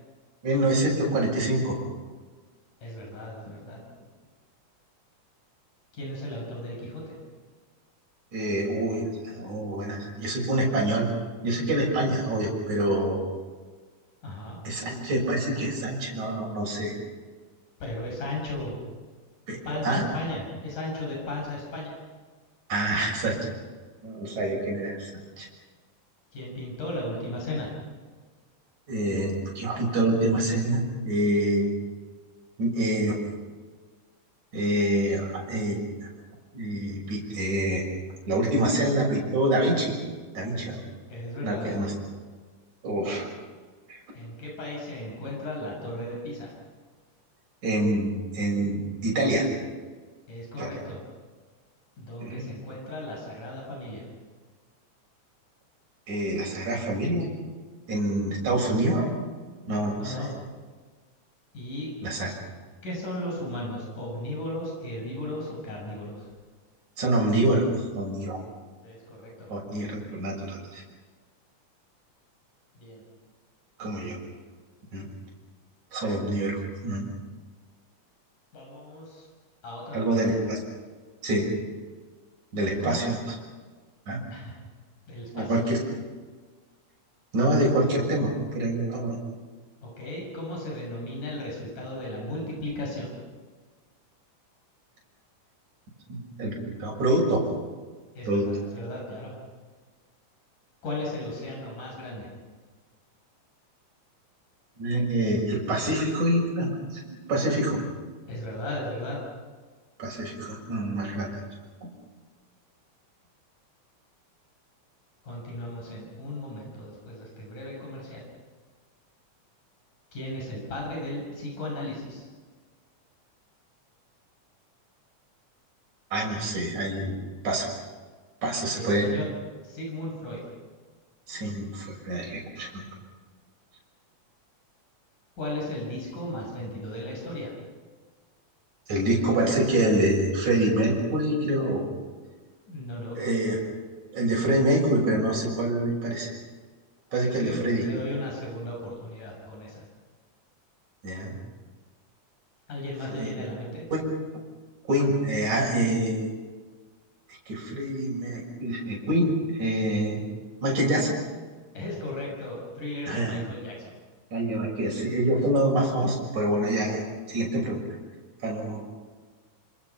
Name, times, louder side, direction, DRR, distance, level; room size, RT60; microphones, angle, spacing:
voice 1, 0.4-1.8 8.3-11.1 11.4-13.2 14.6-17.0 19.5-20.0 22.7-23.4 24.0-25.1 25.4-25.5 28.9-31.7 32.6-33.2 34.5-36.1 36.5-37.9 38.3-39.9 40.3-40.8 41.4-41.9 42.8-43.3 43.9-44.0 47.6-49.5 50.6-50.8 52.2-52.5 56.1-57.3 57.9-59.1 59.7-60.1 62.0-62.3 67.0-67.7 67.9-68.4 69.5-70.8 73.8-74.2 74.9-75.1 75.9-77.1 79.9-80.6 81.2-81.5 82.5-83.2 84.1-84.2 85.3-85.8 87.3-89.2 96.1-97.4 98.3-98.5 104.8-107.8 110.0-111.3 111.8-111.9 126.1-127.1 127.4-127.7 128.4-129.1 131.3-132.9 138.9-141.9 143.2-143.6 144.1-146.3 147.1-147.9 151.0-151.3 153.1-153.3 153.9-154.0 154.9-156.3 157.5-159.3 159.6-160.2 160.6-161.2 163.1-163.4 164.3-167.0 167.3-167.8 168.4-168.8, right 1 dB, 65° right, -1 dB, 7.9 m, -26 dB
voice 2, 2.8-3.8 5.9-7.2 14.2-14.6 17.8-18.8 19.5-22.0 26.3-27.7 41.1-41.7 44.1-46.5 50.3-51.0 52.0-54.1 59.9-60.3 61.5-61.9 62.8-66.3 68.8-69.5 72.7-73.0 78.5-79.3 79.6-80.3 82.8-83.1 84.3-84.6 85.1-85.8 89.8-93.1 98.1-99.3 100.8-102.3 108.3-109.2 115.2-118.2 120.1-122.3 128.7-129.3 129.6-130.4 135.4-137.5 142.7-143.2 147.2-149.8 152.7-153.9 161.7-163.9, left 1 dB, 75° left, -1 dB, 8.6 m, -35 dB
28.0 x 27.5 x 6.0 m, 1.4 s
omnidirectional pair, 3.6 m